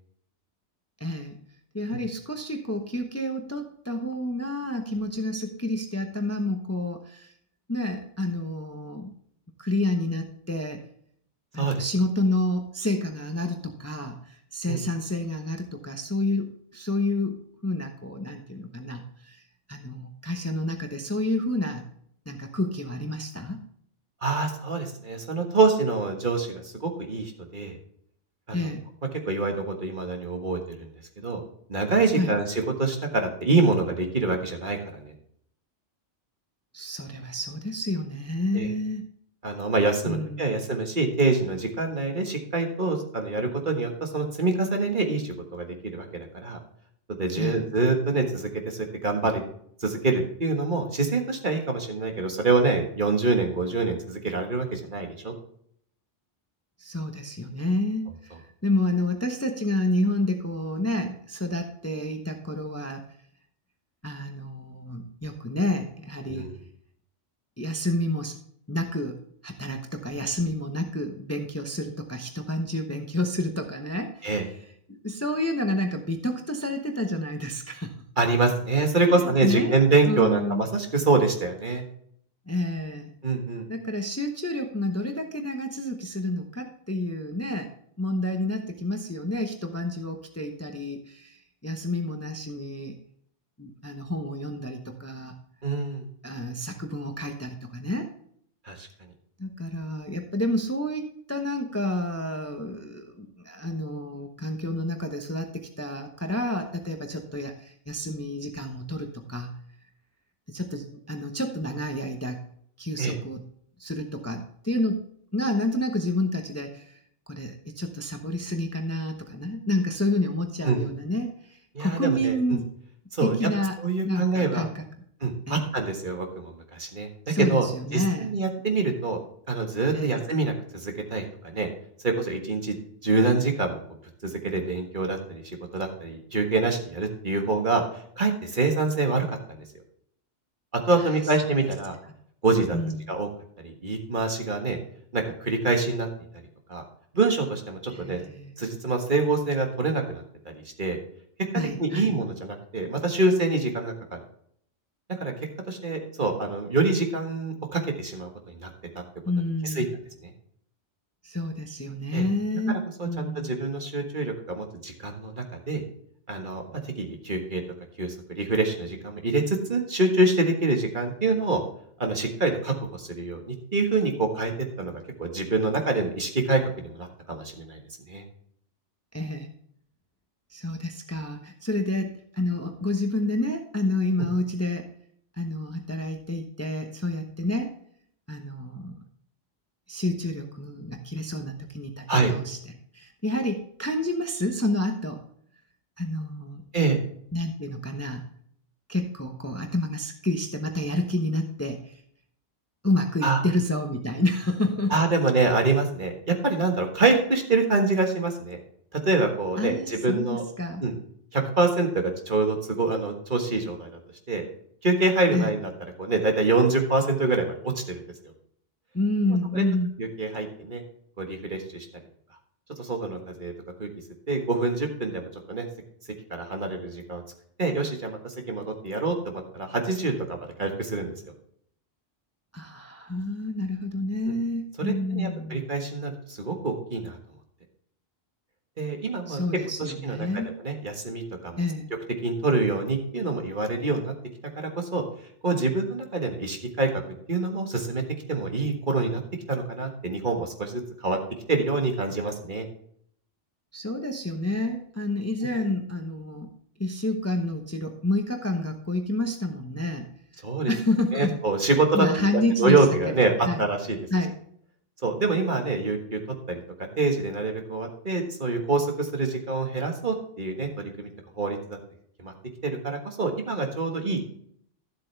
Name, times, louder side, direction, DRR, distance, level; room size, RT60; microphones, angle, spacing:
voice 1, 1.0-1.4 1.7-7.3 7.7-9.1 9.6-10.8 11.5-19.4 19.7-21.8 22.3-23.6 28.5-28.8 32.2-32.3 36.7-39.0 40.1-40.8 47.4-47.6 56.8-63.0 64.0-66.5 67.6-68.4 68.7-74.6 74.9-77.9 79.0-79.8 80.0-80.6 82.5-83.1 83.7-87.7 88.0-93.0 93.6-95.4 96.2-98.1 99.4-109.5 110.5-112.4 112.8-113.4 113.8-115.0 115.3-117.0 117.3-122.7 123.2-123.8 124.0-124.8 125.5-125.7 127.3-128.3 129.9-130.2 141.0-141.3 142.7-143.1 147.9-148.6 151.5-152.2 159.2-159.9 161.2-163.5 179.1-179.5 180.5-184.9 185.4-187.8 188.3-188.9 189.9-195.2 196.0-196.6 197.3-198.2 198.9-202.0 202.8-205.0 209.6-210.8 215.3-215.5 218.9-219.9 232.5-235.6 239.3-240.5 241.6-241.9 253.7-256.5 256.8-260.1 260.7-261.4 261.9-263.6 264.1-264.3, left 1 dB, 15° left, 5 dB, 0.9 m, -29 dB
voice 2, 24.2-27.8 28.5-28.6 29.3-30.9 31.2-31.4 31.7-32.5 32.8-35.1 38.5-38.7 39.4-46.6 47.2-49.4 49.8-55.3 66.3-66.6 74.2-74.5 78.2-81.8 83.2-83.7 95.6-96.0 98.7-98.9 113.0-113.2 120.6-120.8 121.8-122.4 123.1-123.4 123.8-124.7 125.2-127.7 127.9-129.2 129.5-131.7 132.0-132.8 133.0-133.8 134.2-137.8 138.2-139.6 140.7-141.9 142.4-142.8 143.1-143.3 143.6-144.8 145.1-146.1 146.7-146.8 147.1-148.2 148.6-150.5 150.8-151.0 151.8-154.2 155.2-155.3 155.7-158.7 159.6-159.8 160.2-160.3 162.1-162.3 163.0-165.8 166.3-166.6 167.0-167.6 168.0-171.6 172.0-177.8 178.1-178.2 192.1-192.3 196.7-197.0 203.2-203.4 204.9-208.6 208.9-210.4 210.8-210.9 211.3-214.0 214.3-214.4 214.8-215.7 216.0-218.0 219.5-219.6 220.0-220.8 221.2-221.9 222.8-223.5 223.8-223.9 224.3-225.7 226.3-227.2 227.6-231.1 234.8-237.2 238.8-239.4 239.8-241.6 242.2-244.1 244.6-245.0 245.4-246.9 247.3-248.0 248.3-249.2 249.5-251.2 251.5-252.7 260.4-260.7 261.1-263.3 263.6-264.0 265.0-266.6 267.0-271.1 271.4-271.8 272.2-272.3 272.6-274.2, right 3 dB, 45° right, 3 dB, 1.7 m, -25 dB
13.0 x 7.7 x 3.3 m, 0.65 s
omnidirectional pair, 1.2 m